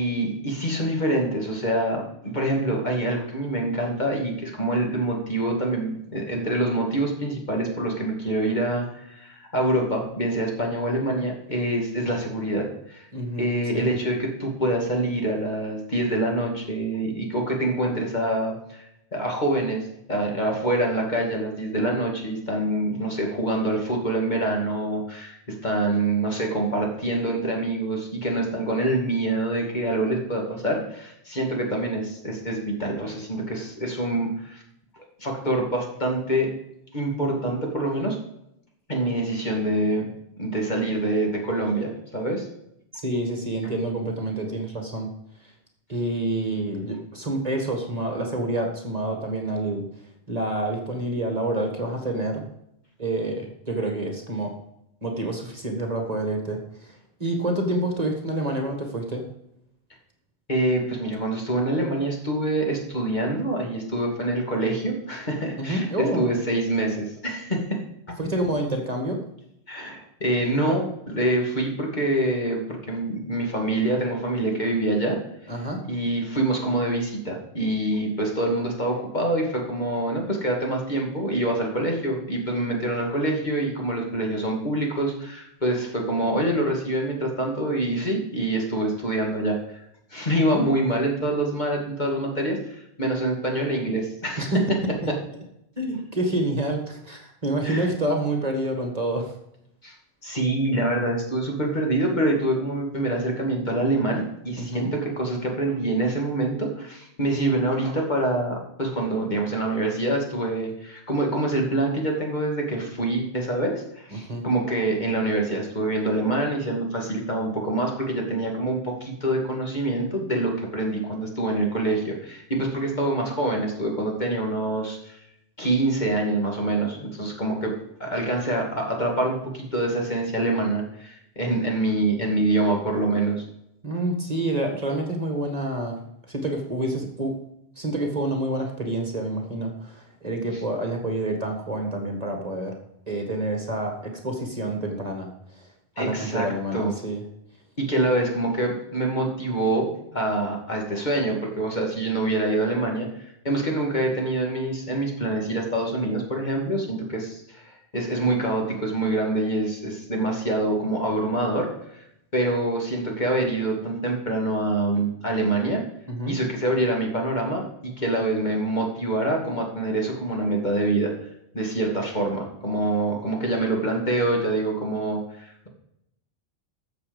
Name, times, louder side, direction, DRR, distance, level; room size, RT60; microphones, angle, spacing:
voice 1, 0.0-13.1 13.4-34.6 35.2-36.5 36.9-38.2 38.9-40.1 40.4-42.5 60.5-67.8 68.1-68.2 69.7-75.2 75.8-89.6 90.1-94.5 97.6-97.9 99.8-99.9 100.2-125.2 125.6-127.7 128.0-133.5 146.0-147.0 147.8-162.0 162.3-165.8 166.3-171.1 171.5-175.7, right 1 dB, 40° left, 0 dB, 2.5 m, -25 dB
voice 2, 13.1-13.9 42.9-45.1 45.9-49.8 50.3-52.4 53.0-54.5 55.0-56.9 57.2-59.2 65.6-66.3 68.2-69.2 75.5-75.8 90.5-90.7 94.4-94.6 95.8-99.3 104.6-104.9 114.1-114.5 133.8-136.0 136.3-137.3 137.8-142.7 143.1-145.3 145.6-145.7 146.0-147.2 166.1-166.4, right 1 dB, 35° right, 3 dB, 1.9 m, -28 dB
14.0 x 6.8 x 5.3 m, 0.79 s
omnidirectional pair, 1.1 m